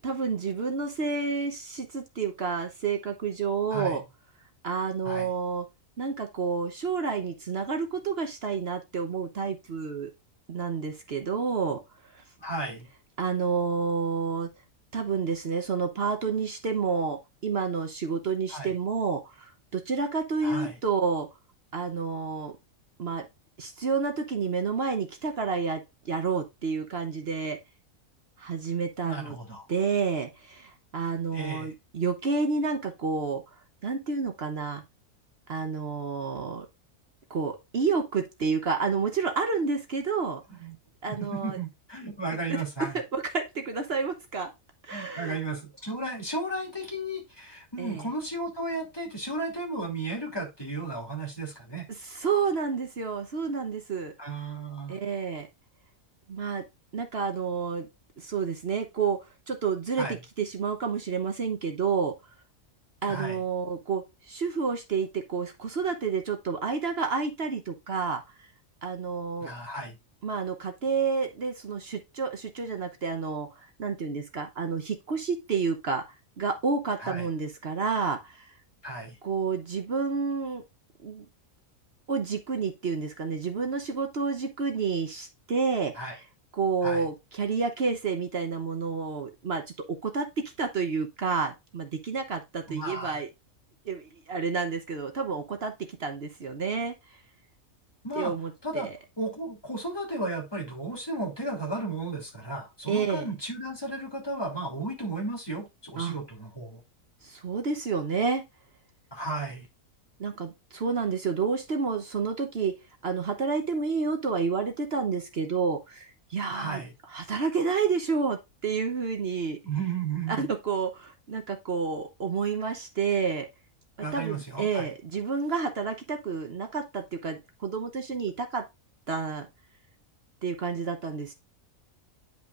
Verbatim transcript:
多分自分の性質っていうか性格上、はい、あの、はい、なんかこう将来につながることがしたいなって思うタイプなんですけど、はい、あの多分ですね、そのパートにしても今の仕事にしても、はい、どちらかというと、はい、あのまあ必要な時に目の前に来たからや、やろうっていう感じで始めたので、あの、えー、余計になんかこうなんていうのかな、あのこう意欲っていうか、あのもちろんあるんですけど、あのわかります。はい、分かってくださいますか？わかります。将来将来的に、うん、えー、この仕事をやっていて将来展望が見えるかっていうようなお話ですかね。そうなんですよ。そうなんです。あええー、まあなんかあのそうですね、こうちょっとずれてきてしまうかもしれませんけど、はい、あのこう主婦をしていてこう子育てでちょっと間が空いたりとか、あのあ、はい、まああの家庭でその出張出張じゃなくてあのなんていうんですか、あの引っ越しっていうかが多かったもんですから、はい、こう自分を軸にっていうんですかね、自分の仕事を軸にして、はい、こう、はい、キャリア形成みたいなものを、まあ、ちょっと怠ってきたというか、まあ、できなかったといえば、まあ、あれなんですけど、多分怠ってきたんですよね。まって思っあ、ただて。おこ子育てはやっぱりどうしても手がかかるものですから、その間ええ中断される方はまあ多いと思いますよ、お仕あ、事の方。そうですよね。はい。なんかそうなんですよ。どうしてもその時あの働いてもいいよとは言われてたんですけど、いやはーい。働けないでしょうっていうふうにうんあうんのこうなんかこう思いまして、うん。わ多かり分、ますよ。はい。ええ自分が働きたくなかったっていうか、子供と一緒にいたかったっていう感じだったんです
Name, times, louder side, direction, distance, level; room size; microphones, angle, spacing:
voice 1, 0.0-4.0 4.6-5.7 6.0-10.1 10.5-11.8 12.1-12.2 13.2-14.5 14.9-21.3 21.7-22.5 23.0-23.3 23.6-27.6 28.4-29.4 29.7-33.4 33.8-34.8 35.5-36.7 37.3-40.4 41.0-41.6 42.9-44.5 44.8-45.4 47.8-48.1 51.9-54.1 54.9-55.5 56.3-56.7 56.9-57.9 58.2-62.1 63.0-68.5 68.8-69.5 70.2-78.5 79.2-80.6 81.0-81.3 82.1-86.2 86.5-89.6 90.0-93.3 93.8-96.9 98.1-99.0 102.9-103.3 106.0-106.2 107.2-108.4 110.2-112.8 113.0-119.6 120.3-123.5 124.1-128.7 129.1-129.5 130.4-131.3, right 5 dB, 50° right, 1.1 m, -30 dB
voice 2, 12.4-12.9 18.5-18.7 20.4-20.7 29.0-29.7 31.3-31.7 40.5-40.7 41.1-43.0 44.9-51.9 54.2-55.0 60.0-60.2 63.0-63.4 69.4-70.0 77.0-77.3 78.8-79.2 85.9-86.1 86.8-87.0 92.7-93.2 98.0-98.3 98.6-98.9 99.2-106.8 109.1-109.7 116.5-116.9 119.6-120.5 124.0-124.9, right 2 dB, 15° left, 2.8 m, -34 dB
9.8 x 5.2 x 2.4 m
omnidirectional pair, 1.4 m